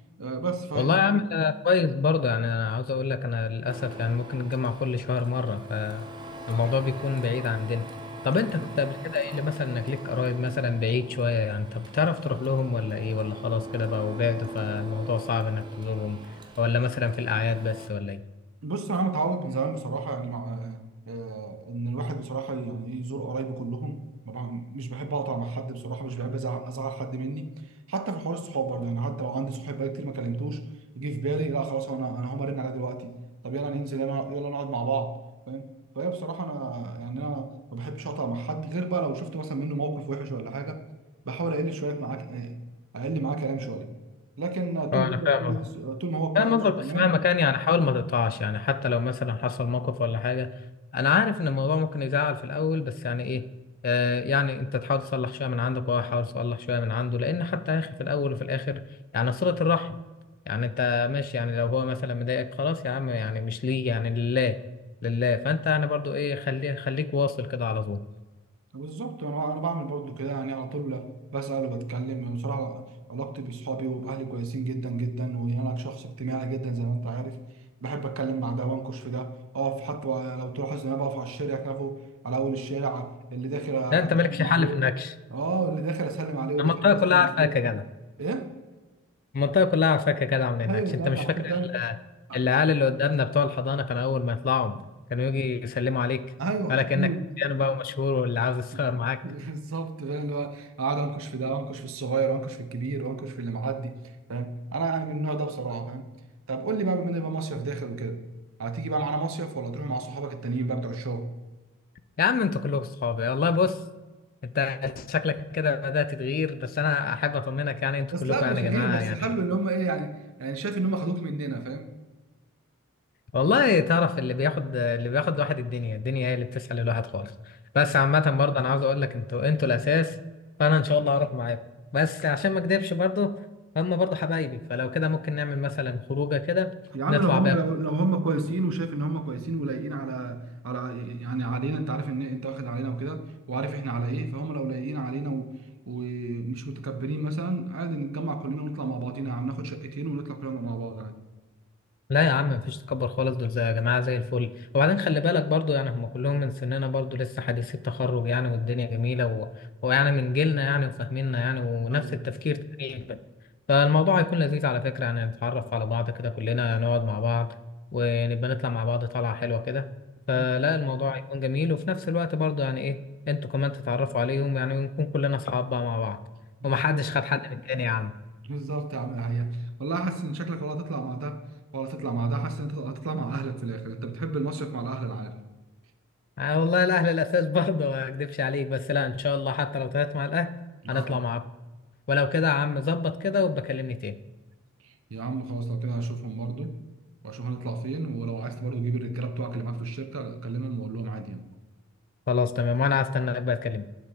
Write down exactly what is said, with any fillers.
آه، بس والله يا فهي. عم ده كويس برضه، يعني انا عاوز اقول لك انا للاسف يعني ممكن نتجمع كل شهر مره، فالموضوع بيكون بعيد عندنا. طب انت كنت قبل كده ايه اللي مثلا انك ليك قرايب مثلا بعيد شويه يعني، طب بتعرف تروح لهم ولا ايه، ولا خلاص كده بقى وبعدوا فالموضوع صعب انك تزورهم، ولا مثلا في الاعياد بس ولا ايه؟ بص انا متعود من زمان بصراحه، يعني مع آه، ان الواحد بصراحه ي- يزور قرايبه كلهم. ما بح- مش بحب اقطع مع حد بصراحه، مش بحب ازعل ازعل حد مني. حتى في حوار الصحاب برضه، يعني حتى لو عندي صحاب بقالي كتير ما كلمتوش، يجي في بالي لا خلاص انا انا هقوم ارن عليه دلوقتي. طب يلا ننزل، يلا يلا نقعد مع بعض، فاهم؟ فهي بصراحه انا يعني انا ما بحبش اقطع مع حد، غير بقى لو شفت مثلا منه موقف وحش ولا حاجه، بحاول اقل شويه معاك، آه، اقل معاه كلام شويه. لكن طول اه ما انا هو فاهم كويس، قصدك. طول ما هو فاهم كويس قصدك، بس وتمام. مهما كان يعني حاول ما تقطعش، يعني حتى لو مثلا حصل موقف ولا حاجة. أنا عارف إن الموضوع ممكن يزعل في الأول، بس يعني إيه، آه يعني أنت تحاول تصلح شوية من عندك وهو يحاول يصلح شوية من عنده، لأن حتى يا أخي في الأول وفي الآخر يعني صلة الرحم. يعني أنت ماشي، يعني لو هو مثلا مضايقك خلاص يا عم، يعني مش ليه، يعني لله لله، فأنت يعني برضو إيه، خلي خليك واصل كده على طول. بالظبط، انا انا بعمل برضو كده يعني، على طول بسأل وبتكلم. يعني بصراحه علاقتي باصحابي وباهلي كويسين جدا جدا، وانا شخص اجتماعي جدا زي ما انت عارف. بحب اتكلم مع ده وانكش في ده، اقف حتى لو تلاحظ ان انا بقف على الشارع كده فوق، على اول الشارع، اللي داخل لا أنت مالكش اسلم حل في عليه. النكش. اه اللي داخل اسلم عليه واللي المنطقة خارج كلها اسلم عارفاك يا عليه. جدع. ايه. المنطقة كلها عارفاك يا جدع من هناك، ايوه انت لا مش فاكر حرفيا. ال- العيال اللي قدامنا بتوع الحضانة كانوا أول ما يطلعوا كانوا يجي يسلموا عليك، ايوه ولا كأنك اكيد. يعني بقى مشهور واللي عاوز يتصور معاك. بالظبط، فاهم؟ اللي هو قاعد انكش في ده وانكش في الصغير وانكش في الكبير وانكش في اللي معدي، فاهم؟ انا يعني من النوع ده بصراحه، فاهم؟ طب قول لي بقى، بما ان بقى مصيف داخل وكده، هتيجي بقى معانا مصيف ولا تروح مع صحابك التانيين بقى بتوع الشغل؟ يا عم انتوا كلكم صحابي والله. بص انت شكلك كده بدأت تغير، بس انا احب اطمنك يعني انتوا بس لا كلكم مش يعني غير، جماعة بس حابب يعني. اللي هم ايه يعني، يعني شايف ان هم خدوك مننا، فاهم؟ والله تعرف اللي بياخد اللي بياخد واحد الدنيا الدنيا هي اللي بتسحل الواحد خالص. بس عامة برضه انا عاوز اقول لك انتوا انتوا الاساس، فانا ان شاء الله هروح معاكم، بس عشان ما اكدبش برضه هم برضه حبايبي، فلو كده ممكن نعمل مثلا خروجه كده يا عم لو نطلع هم بيها. لو, لو هم كويسين، وشايف ان هم كويسين ولايقين على على يعني علينا، انت عارف ان انت واخد علينا وكده، وعارف احنا على ايه، فهم لو لايقين علينا و... ومش متكبرين مثلا، عادي نتجمع كلنا ونطلع مع بعضينا يا عم، ناخد شقتين ونطلع كلنا مع بعض عادي. لا يا عم مفيش تكبر خالص، دول زي يا جماعه زي الفل. وبعدين خلي بالك برضو يعني هم كلهم من سننا برضو لسه حديثي التخرج يعني، والدنيا جميله و... ويعني من جيلنا يعني وفاهميننا يعني ونفس ايوه. التفكير تقريبا. فالموضوع هيكون لذيذ على فكره، يعني نتعرف على بعض كده كلنا نقعد مع بعض ونبقى نطلع مع بعض طلعه حلوه كده. فلا الموضوع هيكون جميل، وفي نفس الوقت برضو يعني ايه انتوا كمان تتعرفوا عليهم يعني، ونكون كلنا اصحاب بقى مع بعض، ومحدش خد حد من التاني يا عم. بالظبط يا عم هي. والله حاسس ان شكلك ولا تطلع مع ده ولا تطلع مع ده، حاسس ان انت هتطلع مع اهلك في الاخر، انت بتحب المصيف مع الاهل انا عارف. آه والله الأهل الأساس برضه ما أكدبش عليك، بس لا إن شاء الله حتى لو طلعت مع الأهل هنطلع اه. معاكم. ولو كده يا عم ظبط كده وابقى كلمني تاني. يا عم خلاص لو كده هشوفهم برضو، واشوف هنطلع فين، ولو عايز برضو تجيب الرجاله بتوعك اللي معاك في الشركه كلمهم وقول لهم عادي يعني. خلاص تمام، وأنا هستنى بقى تكلمني.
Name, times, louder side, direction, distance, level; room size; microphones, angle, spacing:
voice 1, 0.2-1.0 8.3-8.7 18.6-27.5 27.9-30.7 31.0-33.2 33.4-35.2 35.5-35.7 35.9-40.8 41.2-42.5 42.9-43.9 44.4-47.1 68.7-77.4 77.8-84.8 85.3-86.8 87.1-87.5 88.2-88.5 90.6-91.8 92.3-92.4 96.4-97.2 97.5-97.7 98.7-98.8 99.2-104.0 104.3-106.0 106.5-108.2 108.6-111.3 118.1-121.9 136.9-145.5 145.9-151.1 161.3-161.4 161.9-162.2 170.3-170.5 176.6-177.1 178.5-181.4 181.7-185.3 190.8-191.2 195.1-196.8 197.2-201.5, right 3 dB, 80° right, 0.7 m, -30 dB
voice 2, 0.7-6.1 6.5-7.9 8.2-16.2 16.6-18.2 44.9-45.6 46.3-50.5 50.9-53.4 53.8-58.8 59.1-60.0 60.5-64.6 65.0-68.0 83.9-85.1 86.6-87.8 89.3-91.9 92.3-94.8 95.1-96.2 96.7-97.1 97.4-99.2 112.2-113.8 114.4-119.2 123.3-127.3 127.7-130.2 130.6-131.6 131.9-133.4 133.7-136.7 137.1-137.6 152.1-163.2 163.7-167.6 167.9-169.9 170.3-173.0 173.3-176.2 176.6-178.1 186.4-190.5 190.9-191.4 192.1-194.2 202.3-203.9, left 5 dB, 45° left, 0.4 m, -25 dB
Printer, 3.7-17.9, right 2 dB, 20° right, 0.7 m, -41 dB
10.0 x 4.7 x 4.9 m
head